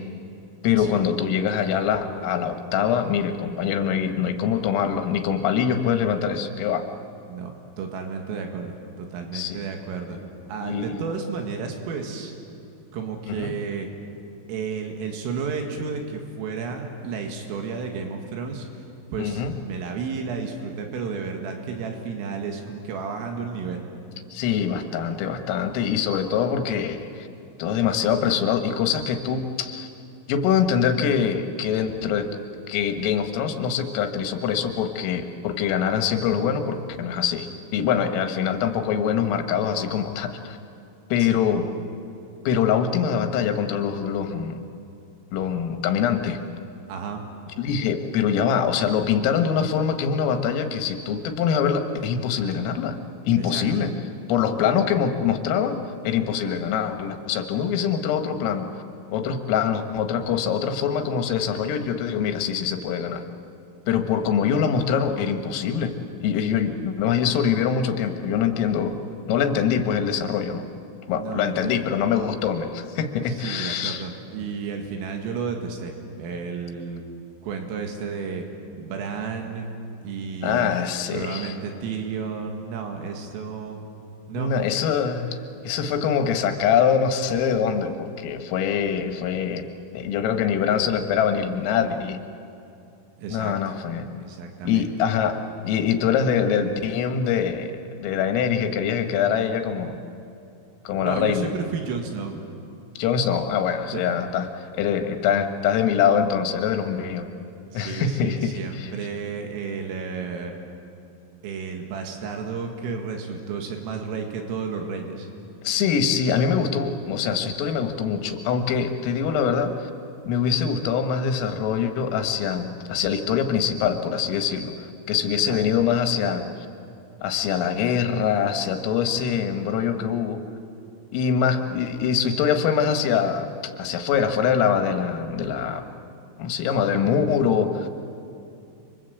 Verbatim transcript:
Pero cuando tú llegas allá a la, a la octava, mire, compañero, no hay, no hay cómo tomarlo, ni con palillos puedes levantar eso, ¿qué va? No, totalmente de acuerdo, totalmente de Sí. acuerdo. Ah, de Y, todas maneras, pues, como ujú, que el, el solo hecho de que fuera la historia de Game of Thrones, ujú. pues me la vi, la disfruté, pero de verdad que ya al final es como que va bajando el nivel. Sí, bastante, bastante. Y sobre todo porque todo es demasiado apresurado y cosas que tú... Yo puedo entender que, que dentro de... que Game of Thrones no se caracterizó por eso, porque, porque ganaran siempre los buenos, porque no es así. Y bueno, al final tampoco hay buenos marcados así como tal. Sí, Pero, pero la última batalla contra los, los, los caminantes, ajá, yo dije, pero ya va, o sea, lo pintaron de una forma que es una batalla que si tú te pones a verla, es imposible ganarla. Imposible. exacto. Por los planos que mo- mostraba, era imposible ganarla. O sea, tú me hubiese mostrado otro plano, otros planos, otra cosa, otra forma como se desarrolló, yo te digo, mira, sí, sí se puede ganar. Pero por como ellos la mostraron, era imposible. Y ellos no, ellos sobrevivieron mucho tiempo. Yo no entiendo, no le entendí pues el desarrollo, ¿no? Bueno, lo No, entendí, pero no me gustó. ¿Me? sí, de acuerdo. Y el final yo lo detesté. El cuento este de Bran Ah, y sí. nuevamente Tyrion. No, esto... No, No. eso, eso fue como que sacado no sé de dónde, porque fue, fue, yo creo que ni Bran se lo esperaba, ni nadie. No, no Exacto, fue. Y, exactamente. ajá, y, y tú eres de- del team de, de Daenerys, que querías que quedara ella como, como la No, yo reina. siempre fui Jon Snow. Jon Snow, ah, bueno, o sea, estás, eres- estás, estás de mi lado entonces, eres de los míos. Sí, sí, siempre el, eh, el bastardo que resultó ser más rey que todos los reyes. Sí, sí, a mí me gustó, o sea, su historia me gustó mucho, aunque te digo la verdad, me hubiese gustado más desarrollo hacia, hacia la historia principal, por así decirlo, que se hubiese venido más hacia, hacia la guerra, hacia todo ese embrollo que hubo, y, más, y, y su historia fue más hacia, hacia afuera, fuera de la, de la, de la, ¿cómo se llama?, del muro,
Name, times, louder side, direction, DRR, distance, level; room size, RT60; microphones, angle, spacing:
voice 1, 0.6-6.8 9.3-9.6 10.6-11.0 13.3-13.5 19.2-19.6 24.3-27.3 27.6-29.9 30.3-32.3 32.7-40.6 41.1-41.7 42.5-44.6 45.3-46.4 47.6-53.0 53.3-53.9 54.3-55.8 56.1-58.7 59.1-63.2 63.9-65.9 66.2-69.0 69.3-70.7 71.1-74.0 80.4-81.5 84.4-85.4 85.6-89.7 89.9-92.2 93.3-94.1 94.7-97.7 98.0-100.0 100.9-101.5 103.0-107.3 107.8-108.9 115.6-119.9 120.3-126.5 127.2-130.4 131.1-135.9 136.4-138.0, left 7 dB, 85° left, 7 dB, 4.1 m, -24 dB
voice 2, 7.3-10.2 10.5-12.3 12.9-13.9 14.5-18.8 19.1-23.8 41.2-41.4 46.9-47.2 53.4-53.7 71.1-71.8 73.2-75.9 76.2-77.0 77.4-78.4 78.8-79.7 80.0-80.8 81.1-83.8 84.3-84.5 93.2-93.5 94.2-94.9 101.0-102.3 103.9-104.1 107.7-110.6 111.4-115.3 125.5-125.6, right 5 dB, 85° right, 3 dB, 4.6 m, -32 dB
29.5 x 24.0 x 8.2 m, 2.6 s
omnidirectional pair, 5.8 m